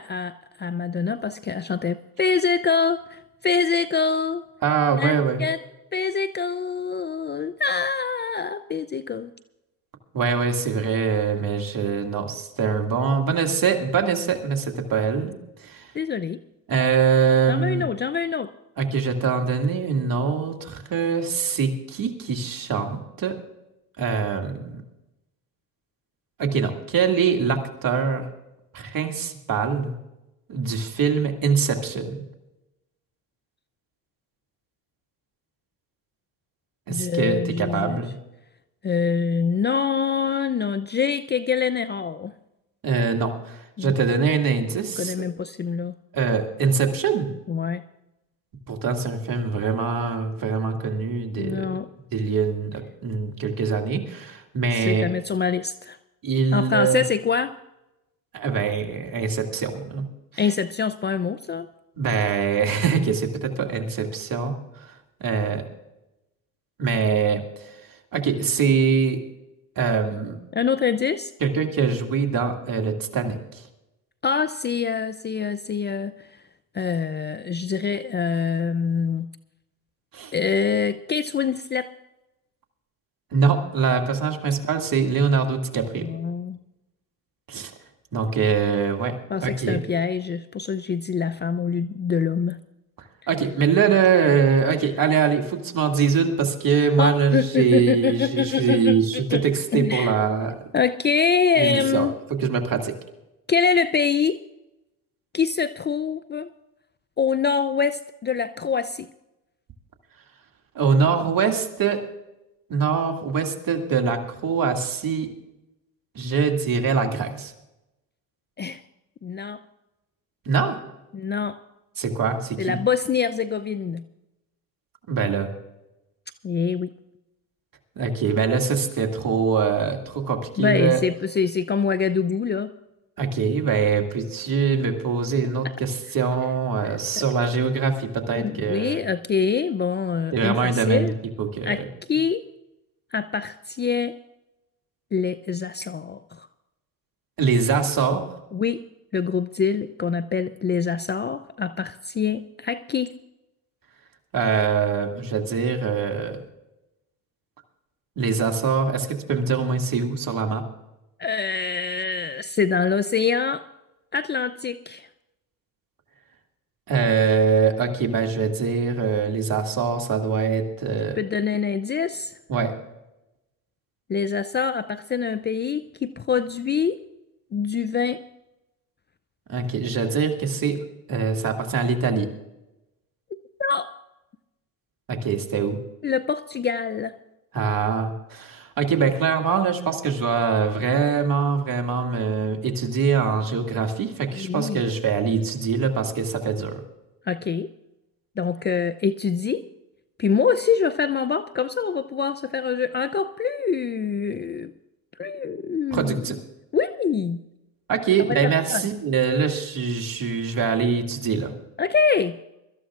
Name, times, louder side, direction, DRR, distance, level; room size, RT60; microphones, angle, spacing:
voice 1, 0.0-4.4 4.9-5.6 5.9-9.3 15.9-16.4 17.5-18.5 36.9-38.0 38.8-42.3 43.8-43.9 45.0-45.9 47.5-47.8 51.4-51.9 54.7-56.0 56.5-57.5 60.4-61.7 70.5-71.3 74.2-76.3 76.7-79.3 80.3-81.9 86.0-86.6 89.3-92.6 97.0-99.4 99.7-100.1 100.7-102.1 103.5-104.4 105.3-106.5 107.2-109.1 118.6-118.8 119.2-119.6 121.1-121.6 122.6-124.0 126.4-126.9 130.6-132.7 136.8-136.9 138.3-141.1 141.7-141.8 142.1-142.4 143.1-144.1 145.1-146.5 148.5-148.8 149.1-153.1 161.2-163.6 164.1-165.1 171.2-172.3 174.1-177.0 177.5-178.2 183.6-183.9 186.0-187.1 194.3-194.8 197.3-197.7 198.4-199.6 200.2-204.7 205.2-206.3 206.7-207.4 208.2-208.8 211.8-212.4, left 6 dB, 25° left, 13 dB, 0.5 m, -25 dB
voice 2, 4.6-5.4 10.1-15.3 15.6-15.9 16.7-17.8 18.8-23.4 24.0-24.8 26.4-28.3 28.7-29.9 30.5-32.1 36.9-38.1 42.8-45.3 46.1-47.3 48.7-51.8 52.1-55.1 56.2-57.0 58.3-60.1 62.0-64.6 65.2-65.7 66.8-67.8 68.1-69.2 69.8-70.4 71.4-73.4 80.1-80.3 83.3-86.1 87.5-87.7 88.1-89.1 89.4-89.8 93.3-100.6 101.6-102.9 110.8-112.0 112.7-115.3 116.2-117.5 120.5-120.8 122.0-122.8 125.1-125.5 128.0-131.0 133.2-139.0 140.3-141.1 141.4-141.9 147.4-148.2 154.3-156.4 158.2-160.6 166.9-171.2 172.5-172.7 179.5-180.8 181.1-182.3 185.1-185.8 187.5-196.8 205.9-206.4 207.9-211.5, right 6 dB, 50° right, 4 dB, 2.3 m, -23 dB
24.5 x 13.5 x 2.5 m, 0.94 s
hypercardioid pair, 65°, 45 cm